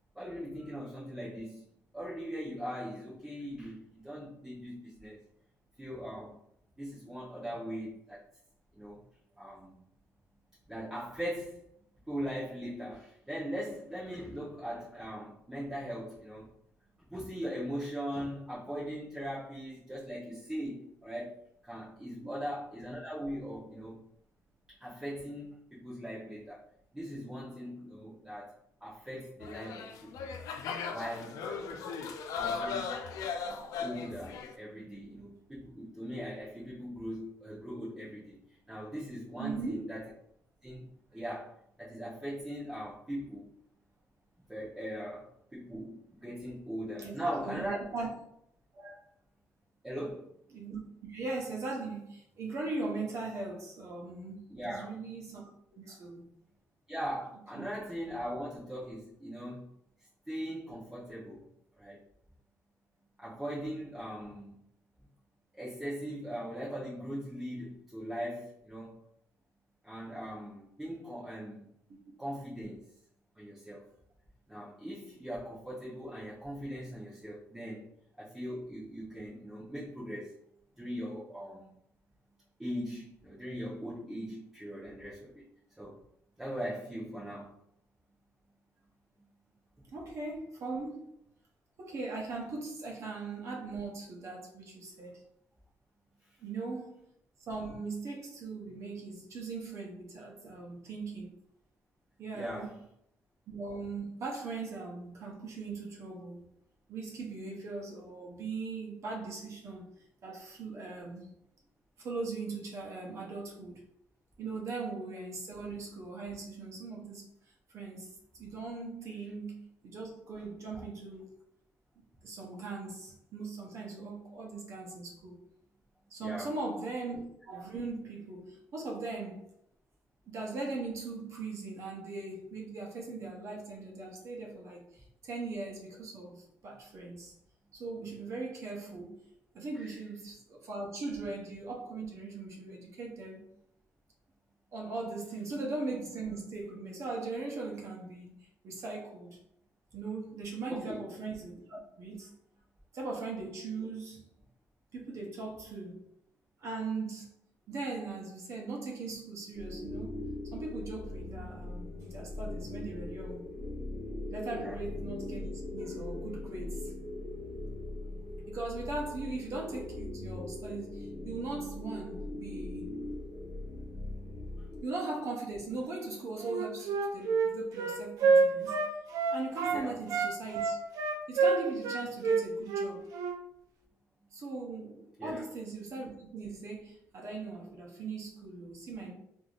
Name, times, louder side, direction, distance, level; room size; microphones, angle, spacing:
voice 1, 0.1-1.6 1.9-5.2 5.8-6.4 6.8-8.2 8.7-9.1 9.4-9.8 10.7-11.6 12.1-16.5 17.1-24.0 24.7-26.6 26.9-28.5 28.8-30.3 30.9-31.8 32.4-33.0 33.3-40.0 40.6-43.5 44.5-47.8 49.8-50.3 54.5-54.9 56.9-59.7 60.3-61.4 61.8-62.0 63.2-64.6 65.5-69.0 69.8-71.7 72.2-72.9 73.3-73.9 74.5-77.9 78.2-80.3 80.8-81.7 82.6-85.4 85.8-86.0 86.4-87.6 96.2-96.3 102.3-102.8 120.7-120.8 126.2-126.5 139.8-140.0 150.7-151.0 164.5-164.8 179.7-180.0 185.2-185.4, equal, 10° right, 0.7 m, -40 dB
voice 2, 22.2-22.5 39.4-39.8 47.0-48.1 48.7-49.0 50.5-56.2 57.5-57.7 89.9-91.1 91.8-95.2 96.4-97.0 97.5-101.4 102.2-102.7 103.5-106.4 106.9-109.9 110.2-111.3 112.0-113.9 114.4-117.2 117.7-121.3 122.2-125.4 126.1-129.5 130.3-137.3 137.7-139.1 139.5-143.4 144.7-149.4 149.9-152.3 152.9-154.2 154.9-156.1 156.6-157.3 157.7-163.4 164.3-166.9 168.5-173.0 174.8-178.8 179.3-180.8 181.3-183.1 184.3-189.1, right 3 dB, 55° right, 0.7 m, -39 dB
sound 1, 29.4-34.5, left 5 dB, 85° left, 0.3 m, -37 dB
sound 2, 159.5-174.8, left 2 dB, 35° left, 1.0 m, -40 dB
Wind instrument woodwind instrument, 176.4-179.8 180.1-183.4, right 4 dB, 85° right, 0.4 m, -27 dB
3.2 x 2.6 x 2.4 m
cardioid pair, 130°, 6 cm